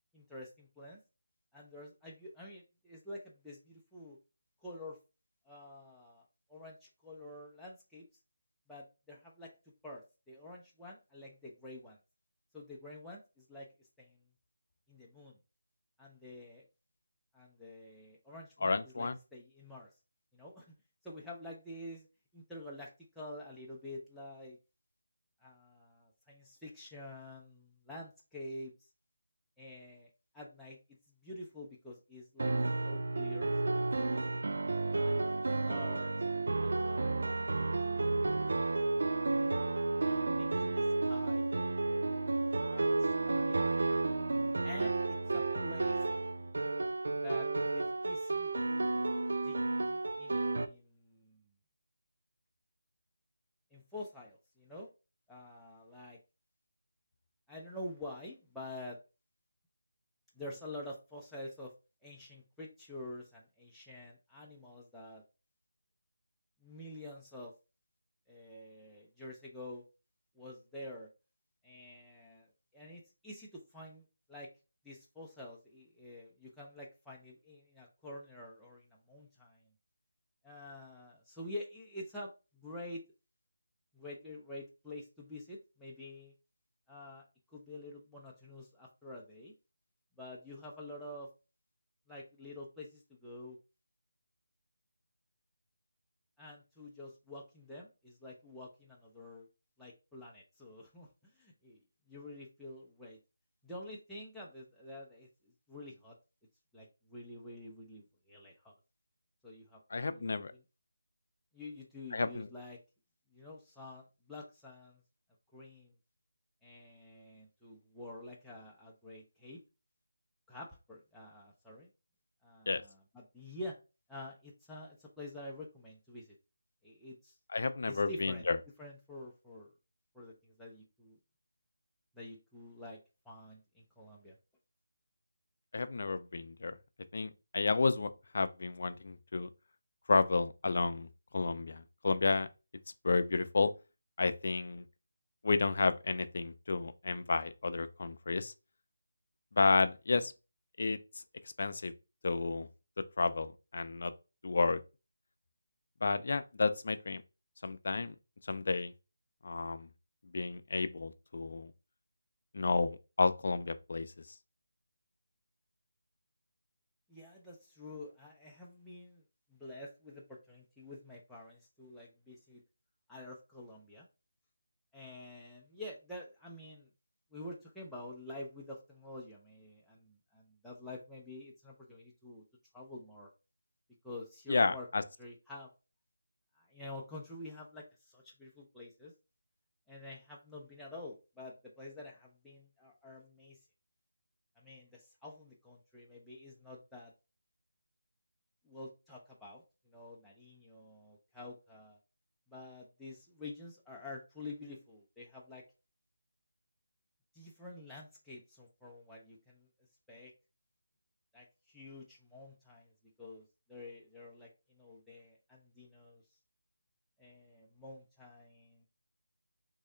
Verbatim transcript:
interesting plants. And there's I, bu- I mean it's like a this beautiful color, uh orange color landscapes, but they have like two parts, the orange one and like the gray ones. So the gray ones is like staying in the moon, and the and the orange one Orange is like one. stay in Mars, you know. So we have like this intergalactical, a little bit like uh, science fiction landscapes. And at night, it's beautiful because it's like so clear, so you can see a lot of stars, a lot of like things in the sky, in the dark sky, and it's a place that is easy to dig in in in fossils, you know, uh, like I don't know why, but there's a lot of fossils of ancient creatures and ancient animals that millions of uh, years ago was there, and and it's easy to find like these fossils. I- uh, you can like find it in, in a corner or in a mountain. Uh, so yeah, it, it's a great great great great place to visit. Maybe uh, it could be a little monotonous after a day, but you have a lot of like little places to go, and to just walk in them is like walking another like planet. So y- you really feel great. The only thing that is, that it's, it's really hot. It's like really really really really hot. So you have I have to never. you you, you to I have. use n- like you know sun black suns and cream, and to wear like a, a great cape cap per- uh, sorry. Yes, Uh, but yeah, uh, it's a it's a place that I recommend to visit. I- it's I have it's never been different there. different for for for the things that you could that you could like find in Colombia. I have never been there. I think I always wa- have been wanting to travel along Colombia. Colombia, it's very beautiful. I think we don't have anything to invite other countries, but yes, it's expensive to to travel and not to work. But yeah, that's my dream. Sometime, someday, um, being able to know all Colombia places. Yeah, that's true. I, I have been blessed with the opportunity with my parents to like visit a lot of Colombia. And yeah, that I mean, we were talking about life without technology. I mean, and and that life maybe it's an opportunity to to travel more, because here in Yeah, our as country have in our country we have like such beautiful places, and I have not been at all. But the places that I have been are, are amazing. I mean, the south of the country maybe is not that we'll talk about, you know, Nariño, Cauca, but these regions are, are truly beautiful. They have like different landscapes so from what you can expect, like huge mountains because they're they're like you know the Andinos uh, mountains,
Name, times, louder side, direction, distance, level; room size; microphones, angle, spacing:
voice 1, 0.1-1.0 1.5-4.2 4.6-5.0 5.4-8.1 8.7-9.5 9.8-12.0 12.5-13.7 14.0-14.2 14.9-15.4 16.0-16.7 17.3-19.9 20.3-20.7 21.0-22.1 22.3-22.9 23.1-24.6 25.4-28.7 29.6-30.8 31.2-32.5 32.8-34.6 35.0-35.3 35.7-36.2 36.6-37.8 39.2-41.5 41.7-42.4 42.7-42.9 43.2-43.6 44.6-46.0 47.2-51.4 53.7-54.9 55.3-56.2 57.5-59.0 60.3-61.7 62.0-65.2 66.6-67.5 68.3-69.8 70.3-71.1 71.6-74.5 74.8-79.7 80.4-83.0 83.9-86.3 86.9-89.5 90.2-91.3 92.1-93.6 96.4-99.5 99.8-101.8 102.1-103.2 103.6-105.3 105.7-106.2 106.7-108.7 109.4-110.4 111.5-112.8 113.3-115.0 115.5-115.9 116.6-119.6 120.5-121.9 122.4-123.7 124.1-126.4 126.8-127.3 127.9-128.4 128.8-129.7 130.1-131.2 132.1-133.0 133.2-134.4 167.1-169.2 169.5-172.6 173.1-174.1 174.9-176.9 177.3-182.4 182.7-183.3 184.0-184.9 185.2-185.7 186.5-189.1 189.9-193.6 194.6-197.1 198.6-202.0 202.5-205.6 207.3-209.7 210.1-210.3 211.3-212.9 213.2-216.2 217.2-218.8, left 1 dB, ahead, 0.5 m, -48 dB
voice 2, 18.6-19.2 109.9-110.5 112.1-112.5 122.7-122.8 127.5-128.6 135.7-136.8 137.1-139.5 140.1-141.1 141.3-142.5 143.0-143.7 144.2-144.8 145.4-148.5 149.5-150.3 150.8-151.0 151.4-151.9 152.2-152.7 153.2-154.1 154.4-154.8 156.0-157.2 157.6-158.1 158.4-158.9 159.4-159.9 160.3-161.7 162.5-164.1 184.5-185.0, left 4 dB, 55° left, 0.4 m, -31 dB
sound 1, 32.4-50.7, right 3 dB, 70° right, 0.3 m, -32 dB
3.1 x 2.7 x 3.6 m
figure-of-eight pair, 165°, 0 cm